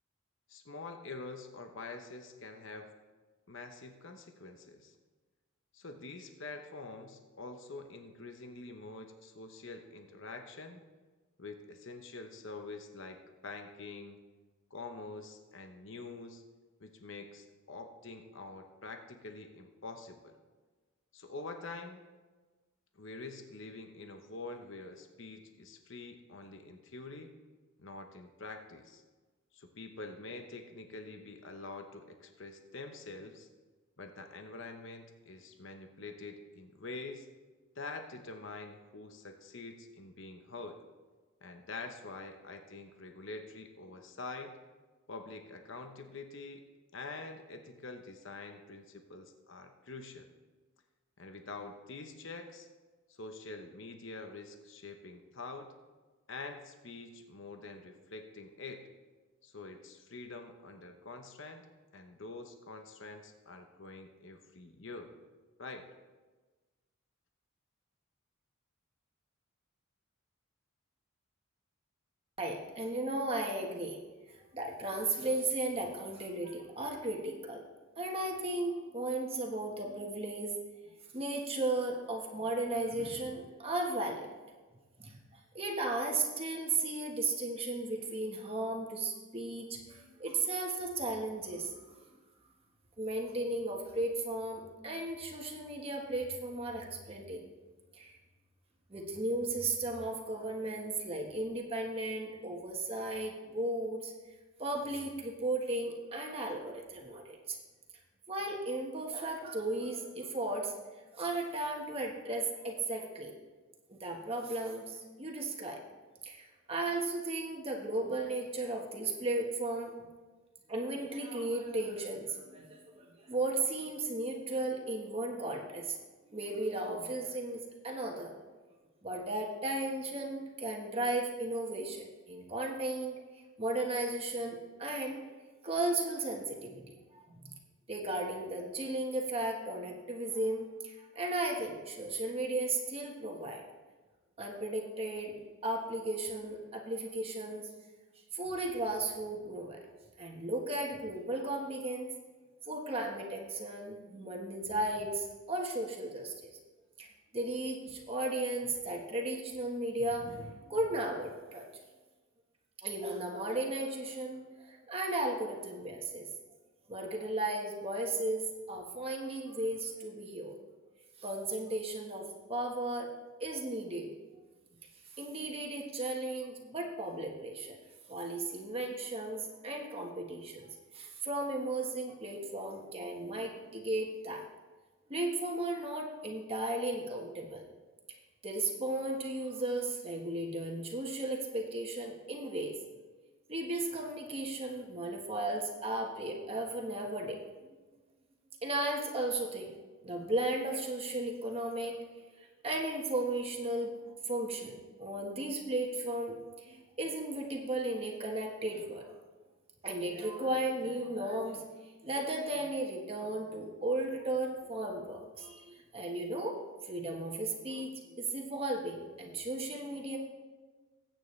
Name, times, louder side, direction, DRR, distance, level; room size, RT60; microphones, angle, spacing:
voice 1, 0.5-2.9 3.5-5.0 5.7-10.8 11.4-14.2 14.7-16.4 16.8-20.4 21.1-22.0 22.9-27.3 27.8-29.0 29.5-33.5 34.0-37.3 37.8-40.8 41.4-44.5 45.1-46.6 46.9-50.3 51.2-52.7 53.1-55.7 56.3-58.9 59.4-65.1 65.6-65.9, left 3 dB, 60° left, 6 dB, 0.9 m, -46 dB
voice 2, 72.4-74.0 74.3-77.6 78.0-80.5 81.1-84.3 85.0-85.2 85.5-92.0 93.0-97.4 97.9-98.2 98.9-104.1 104.6-107.6 108.3-110.7 111.1-113.3 113.9-115.8 116.2-119.9 120.7-126.0 126.2-128.3 129.0-135.2 135.6-137.6 137.9-143.6 144.4-145.3 145.6-147.7 148.3-149.8 150.2-152.1 152.6-156.5 157.0-157.1 157.3-161.6 162.8-166.3 166.9-170.6 171.2-173.1 173.4-174.1 175.1-177.8 178.1-180.7 180.9-184.4 185.1-187.6 188.4-192.7 193.5-197.7 198.6-199.7 200.0-202.0 202.3-209.1 209.8-216.6 216.8-220.2, right 2 dB, 25° right, 1 dB, 1.3 m, -35 dB
21.0 x 9.0 x 3.3 m, 1.3 s
head